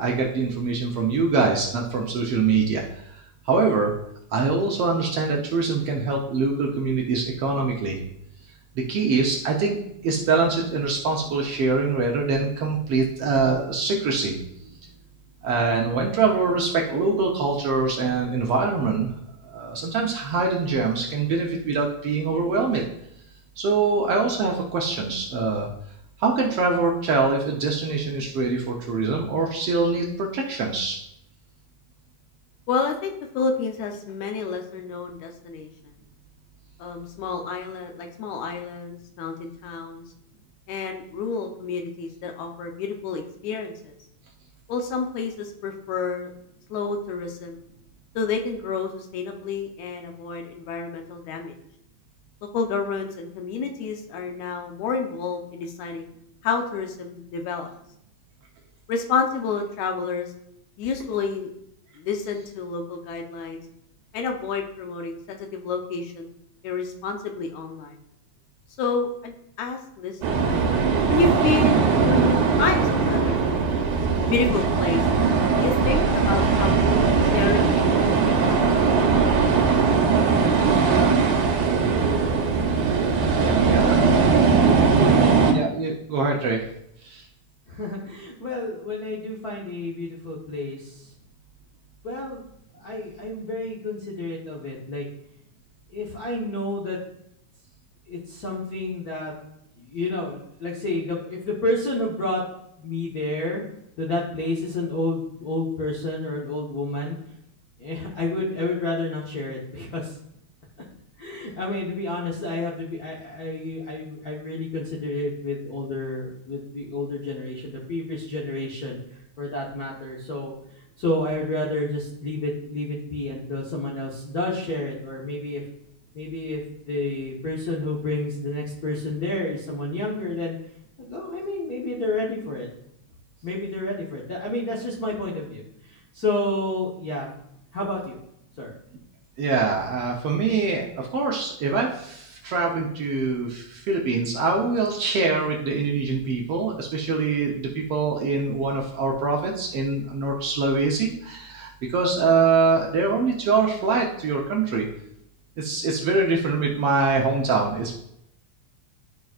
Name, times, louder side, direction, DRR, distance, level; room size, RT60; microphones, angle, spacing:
voice 1, 0.0-2.8 3.5-3.9 4.3-8.0 8.7-14.4 14.6-14.8 15.4-19.2 19.5-22.8 23.6-25.7 26.2-31.0 83.6-84.0 85.2-86.6 87.0-87.2 139.4-154.9 155.6-157.9, right 4 dB, 70° right, -1 dB, 1.6 m, -24 dB
voice 2, 32.7-35.9 36.8-40.0 40.7-43.9 44.7-46.3 46.7-47.6 48.2-51.6 52.5-56.1 56.4-57.7 58.9-60.3 60.8-61.5 62.0-63.6 64.1-66.3 66.6-68.0 68.8-70.4 71.1-73.4 74.2-75.0 75.5-76.8 77.2-79.3, left 5 dB, 80° left, 4 dB, 2.1 m, -29 dB
sound 1, 70.2-85.5, right 5 dB, 85° right, 2.5 m, -20 dB
voice 3, 83.4-84.0 84.7-85.3 87.7-91.1 92.0-92.4 92.7-95.1 95.9-97.0 98.1-99.3 99.8-102.4 102.8-103.6 104.0-107.2 107.8-110.1 111.2-119.0 119.4-120.5 121.0-125.6 126.1-130.6 131.0-132.7 133.4-137.3 137.7-138.2 138.6-138.7, left 2 dB, 60° left, -3 dB, 0.9 m, -30 dB
12.0 x 5.2 x 2.4 m, 0.76 s
omnidirectional pair, 3.3 m